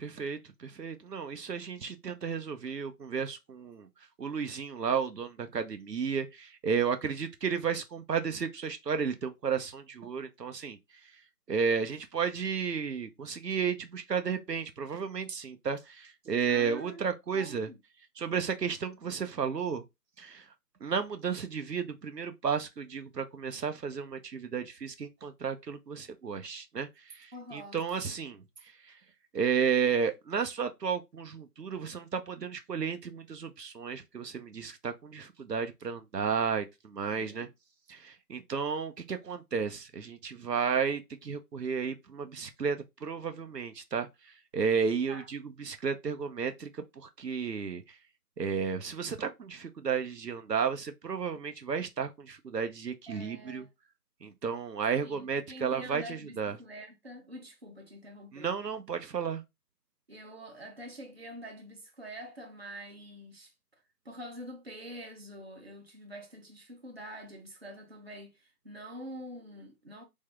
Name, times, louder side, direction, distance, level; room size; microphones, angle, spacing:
voice 1, 0.0-3.9 4.2-11.2 11.5-17.7 18.2-19.8 20.2-20.5 20.8-29.0 29.3-37.5 37.9-48.0 48.4-53.7 54.2-56.6 58.3-59.4, right 6 dB, 90° right, 0.8 m, -33 dB
voice 2, 16.5-17.0 17.3-17.8 27.3-27.8 37.1-37.5 45.1-45.3 53.1-53.7 55.0-58.5 60.1-63.5 64.0-70.0, equal, 40° right, 0.8 m, -46 dB
3.4 x 2.7 x 3.4 m
figure-of-eight pair, 170°, 47 cm